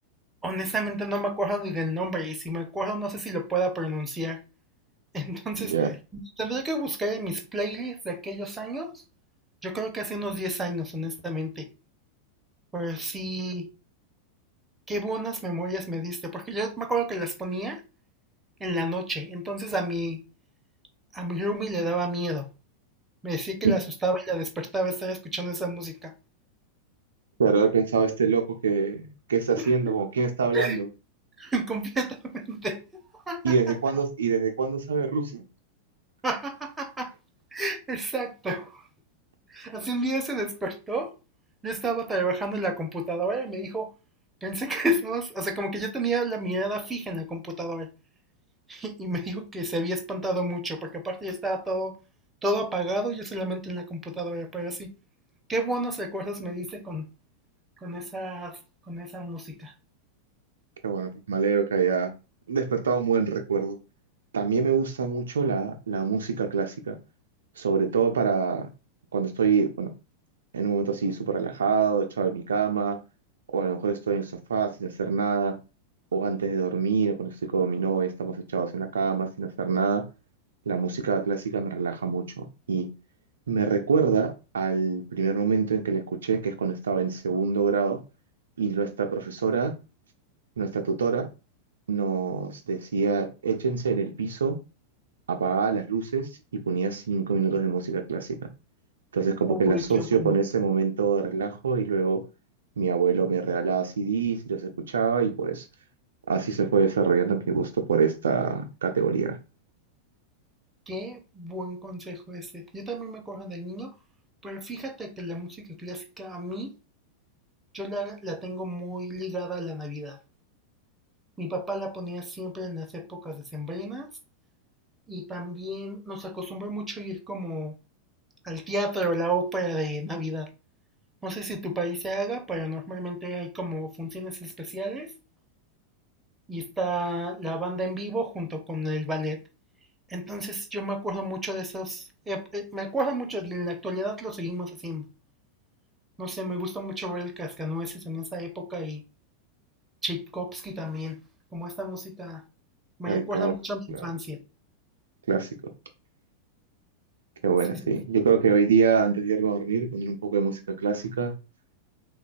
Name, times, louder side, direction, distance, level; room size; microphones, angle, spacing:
voice 1, 0.4-4.4 5.1-5.7 6.4-8.9 9.6-11.7 12.7-13.7 14.9-17.8 18.6-20.2 21.1-22.5 23.2-26.1 29.6-29.7 30.5-30.8 31.4-32.8 33.3-33.8 36.2-37.1 37.5-38.7 39.5-41.1 41.6-43.9 44.4-47.9 48.7-51.9 52.4-54.9 55.5-57.0 57.8-58.6 58.9-59.7 99.5-100.3 110.9-113.9 114.4-116.7 117.7-120.2 121.4-124.1 125.1-127.7 128.4-130.5 131.2-135.1 136.5-139.4 140.1-145.0 146.2-149.0 150.0-151.1 151.5-152.4 153.0-154.4, right 1 dB, 15° right, 0.6 m, -31 dB
voice 2, 5.6-5.9 23.6-23.8 27.4-30.9 33.4-35.4 60.8-62.1 62.5-63.8 64.3-67.0 67.6-68.7 69.1-69.9 70.5-73.0 73.5-75.6 76.1-80.0 80.7-82.9 83.5-88.0 88.6-89.7 90.6-91.3 91.9-94.6 95.3-96.3 96.7-98.4 99.1-102.2 102.8-105.6 106.3-109.4 153.1-153.5 153.9-154.1 155.3-155.5 157.4-161.3, right 5 dB, 65° right, 0.3 m, -25 dB
3.2 x 2.2 x 2.3 m
figure-of-eight pair, 90°, 0 cm